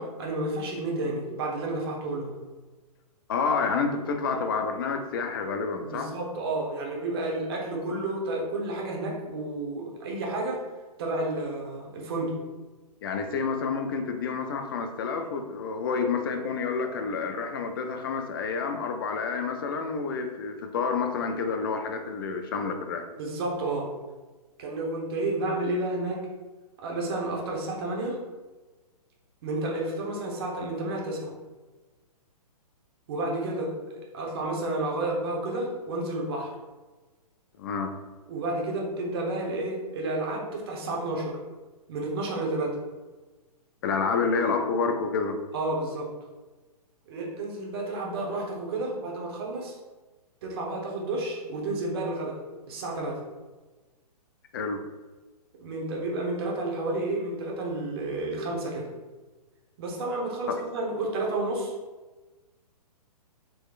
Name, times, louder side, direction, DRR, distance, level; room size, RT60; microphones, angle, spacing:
voice 1, 0.0-2.4 5.9-10.6 11.0-12.4 23.2-23.9 24.6-26.3 26.8-28.2 29.4-31.3 33.1-36.5 38.3-41.4 41.9-42.8 45.5-46.1 47.1-49.8 50.4-52.4 52.7-53.2 55.6-58.9 59.8-61.7, right 2 dB, 40° right, -1 dB, 0.9 m, -31 dB
voice 2, 3.3-6.1 13.0-23.2 37.6-37.9 43.8-45.4 54.5-54.8 60.5-60.6, left 5 dB, 35° left, 6 dB, 0.4 m, -29 dB
3.8 x 3.1 x 2.4 m, 1.2 s
hypercardioid pair, 155°, 20 cm